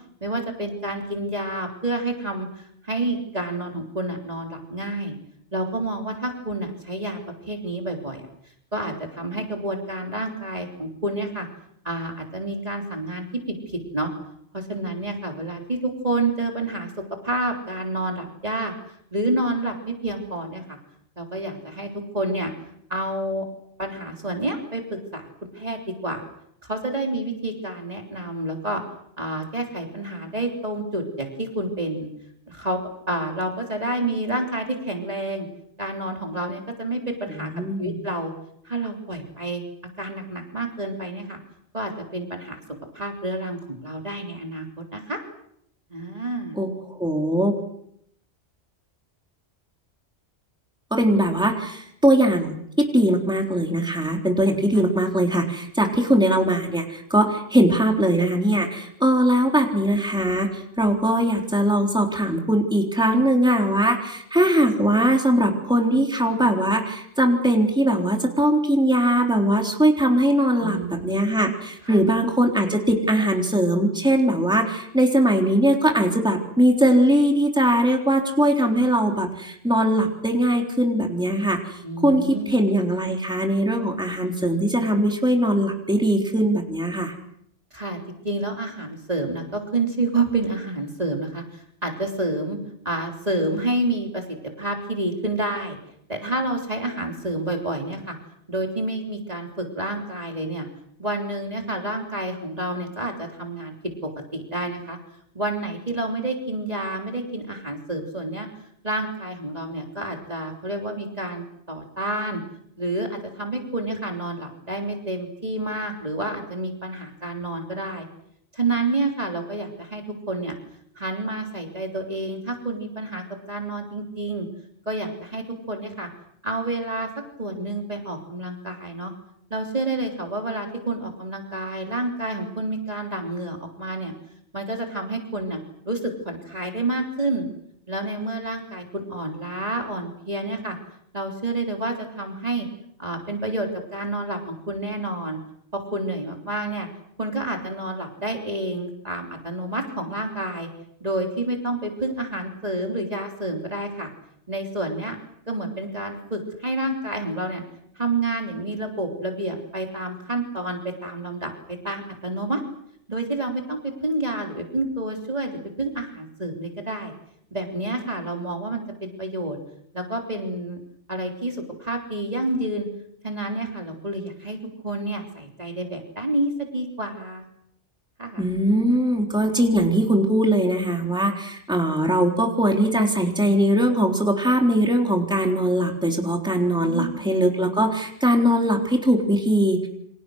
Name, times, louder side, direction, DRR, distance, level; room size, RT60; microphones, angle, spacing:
voice 1, 0.2-5.1 5.5-7.2 7.5-8.2 8.7-11.5 11.9-14.1 14.5-16.9 17.2-18.7 19.1-19.7 20.0-20.8 21.2-22.5 22.9-23.4 23.8-25.3 25.5-26.3 26.6-28.8 29.2-32.1 32.5-32.8 33.1-35.5 35.8-37.5 37.8-38.3 38.6-39.6 40.0-41.4 41.7-42.6 42.9-45.2 45.9-46.6 70.6-71.1 71.8-72.0 81.8-82.5 87.7-88.0 88.2-92.6 92.9-95.8 96.1-98.2 98.5-100.7 101.0-103.7 104.3-105.0 105.4-108.5 108.8-112.4 112.8-118.1 118.5-120.6 121.0-124.5 124.9-126.1 126.4-127.1 127.4-129.1 129.5-134.1 134.5-135.6 135.9-137.5 137.9-140.8 141.1-142.7 143.0-145.4 145.7-146.9 147.2-150.7 151.0-154.1 154.5-155.2 155.5-157.6 158.0-161.5 161.8-162.6 163.1-167.1 167.5-169.6 169.9-170.8 171.1-172.9 173.2-174.6 174.8-177.4 178.2-178.5 186.6-187.2, right 2 dB, 35° right, 2 dB, 3.6 m, -29 dB
voice 2, 37.3-38.0 46.6-47.5 51.0-60.5 60.8-81.6 82.0-87.1 178.4-189.9, right 1 dB, 5° right, 2 dB, 3.7 m, -21 dB
29.0 x 26.0 x 6.4 m, 0.73 s
omnidirectional pair, 1.2 m